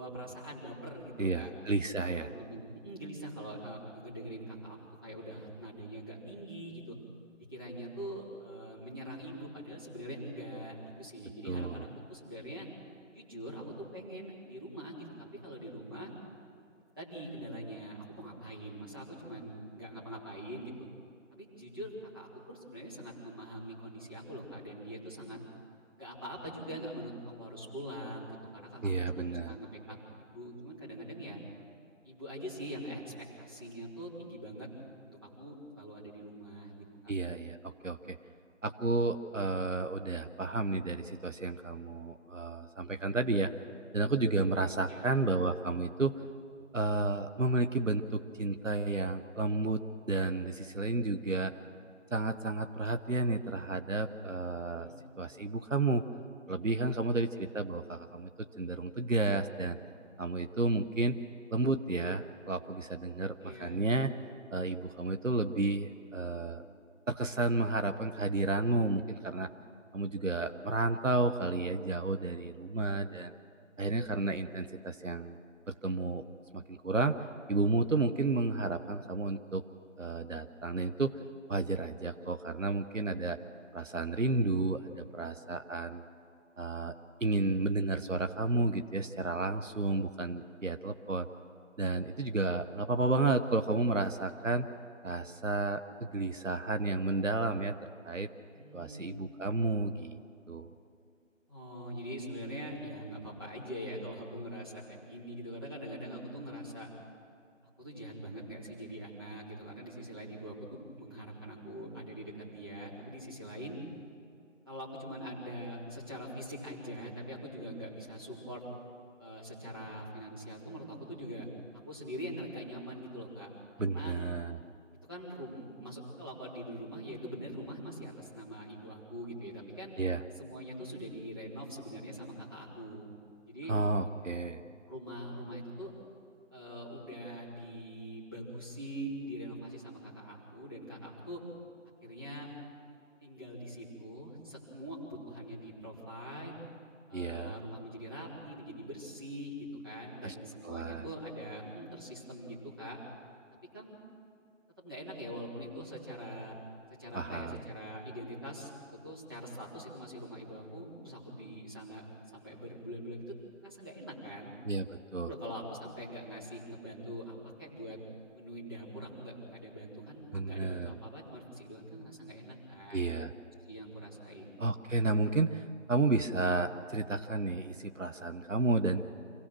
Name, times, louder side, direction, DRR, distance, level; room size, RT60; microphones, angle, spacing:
voice 1, 0.0-1.5 2.1-7.0 7.5-12.7 13.1-15.0 15.4-16.1 17.0-20.9 21.3-25.4 26.0-31.4 32.0-34.7 35.0-37.1 44.6-45.1 54.7-55.1 56.8-57.1 63.4-63.8 98.5-99.3 101.5-106.9 107.8-113.8 114.7-118.6 119.2-121.5 121.8-123.5 123.9-124.2 125.1-129.9 130.3-133.1 133.5-133.7 134.9-135.9 136.5-141.4 142.0-142.5 143.2-146.5 147.1-153.0 153.7-154.0 154.8-156.5 157.0-158.7 159.0-163.2 163.6-164.5 165.2-168.0 168.3-173.1 173.6-174.6, equal, 20° right, -7 dB, 2.5 m, -43 dB
voice 2, 1.2-2.3 11.5-11.8 28.8-29.5 37.1-38.2 38.6-43.5 43.9-46.2 46.7-49.8 50.1-51.5 52.1-54.9 55.2-56.0 56.5-59.8 60.2-61.2 61.5-64.1 64.5-66.6 67.1-69.5 69.9-73.3 73.8-75.4 75.7-76.2 76.5-77.2 77.5-79.6 80.0-81.2 81.5-83.4 83.7-86.0 86.6-86.9 87.2-91.3 91.8-94.7 95.0-97.7 98.0-98.3 98.7-100.2 100.5-100.7 123.8-124.6 130.0-130.2 133.7-134.6 147.1-147.6 150.2-150.3 150.6-151.1 157.1-157.6 164.6-165.3 170.3-171.0 172.9-173.3 174.6-175.6 175.9-179.1, right 2 dB, 70° right, 9 dB, 1.1 m, -31 dB
26.5 x 16.5 x 6.2 m, 2.4 s
figure-of-eight pair, 175°, 39 cm